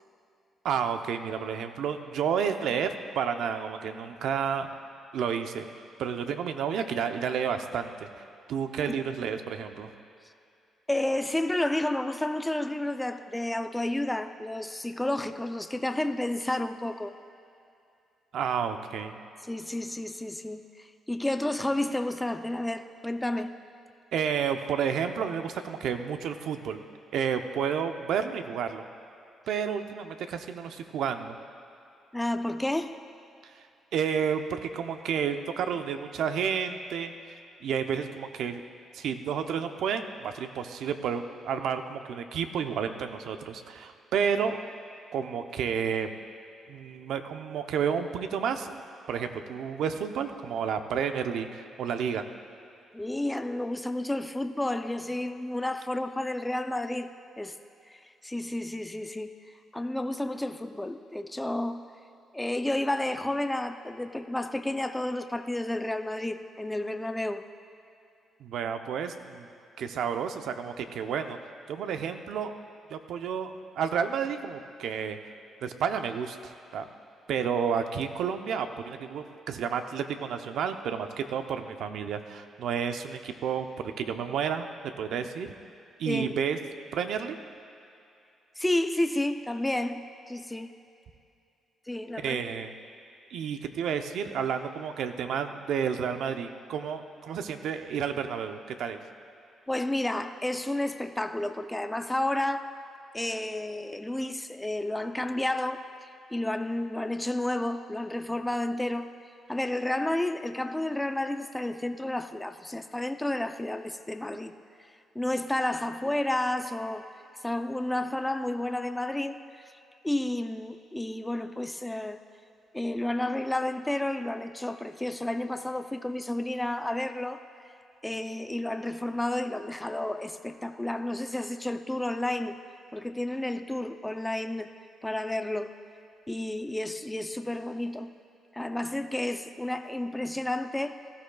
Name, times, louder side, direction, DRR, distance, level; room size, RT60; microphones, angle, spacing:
voice 1, 0.6-4.7 5.1-5.7 6.0-8.2 8.5-9.9 18.3-19.2 24.1-26.8 27.1-28.8 29.5-31.4 33.9-38.6 38.9-44.6 45.1-46.1 46.7-48.8 49.1-52.2 68.4-69.5 69.8-71.4 71.7-72.5 72.9-75.2 75.6-76.9 77.3-84.7 85.0-85.5 86.0-86.6 86.9-87.4 92.2-92.7 93.3-99.0, right 7 dB, 75° right, 7 dB, 0.6 m, -31 dB
voice 2, 10.9-17.1 19.5-23.5 32.1-33.0 52.9-57.1 57.4-57.6 57.9-61.8 62.3-67.5 86.1-86.4 88.6-90.7 91.9-92.4 99.7-102.7 103.1-109.1 109.5-114.5 115.1-117.1 117.4-119.4 120.0-122.2 122.7-127.4 128.0-132.6 132.9-134.7 135.0-135.7 136.3-138.1 138.5-141.0, left 1 dB, 10° left, 8 dB, 0.5 m, -31 dB
17.5 x 13.0 x 2.3 m, 2.6 s
cardioid pair, 90°, 0 cm